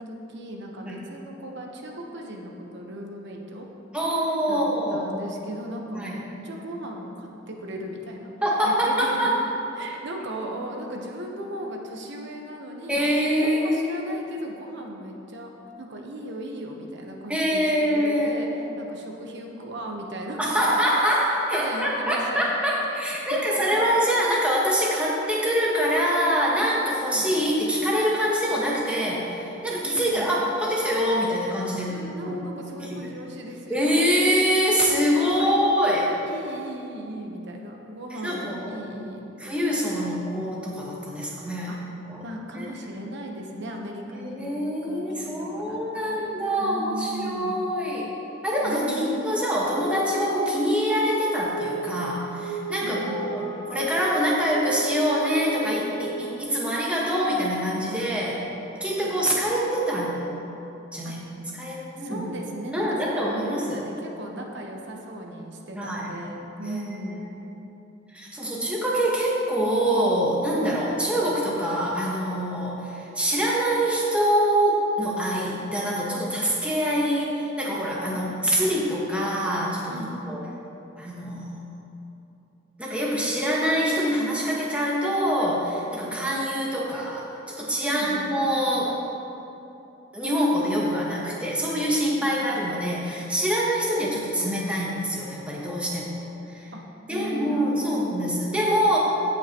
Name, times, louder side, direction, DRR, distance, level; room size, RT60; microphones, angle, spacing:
voice 1, 0.0-3.7 4.5-4.6 4.9-8.3 8.6-9.3 9.8-13.0 13.4-15.5 15.8-20.7 21.5-22.4 23.3-23.8 27.1-27.3 29.8-30.3 31.9-33.8 35.2-35.6 36.0-39.5 40.0-40.1 41.7-41.8 42.2-47.6 48.6-49.3 52.8-53.3 58.9-59.2 61.0-61.1 62.0-67.3 78.0-78.2 79.9-80.2 86.0-86.2 87.9-88.3 92.2-92.4 96.7-96.8 97.1-98.5, right 1 dB, 60° right, 1 dB, 1.0 m, -37 dB
voice 2, 3.9-5.0 5.9-6.2 8.4-9.4 12.9-14.3 17.3-18.4 20.4-31.9 32.2-32.4 32.8-33.1 33.7-36.1 38.1-38.8 39.4-41.7 42.1-42.2 42.5-42.7 44.1-48.0 48.4-58.4 58.8-60.3 60.9-61.2 61.5-62.2 62.7-63.8 65.7-66.1 66.6-66.8 67.2-67.5 68.1-80.4 81.0-81.6 82.8-87.3 87.6-88.9 90.1-96.2 96.5-96.7 97.1-99.0, equal, 5° right, -5 dB, 1.4 m, -25 dB
Wind instrument woodwind instrument, 49.5-56.3, right 2 dB, 20° left, 1.2 m, -34 dB
16.5 x 5.7 x 3.0 m, 2.9 s
head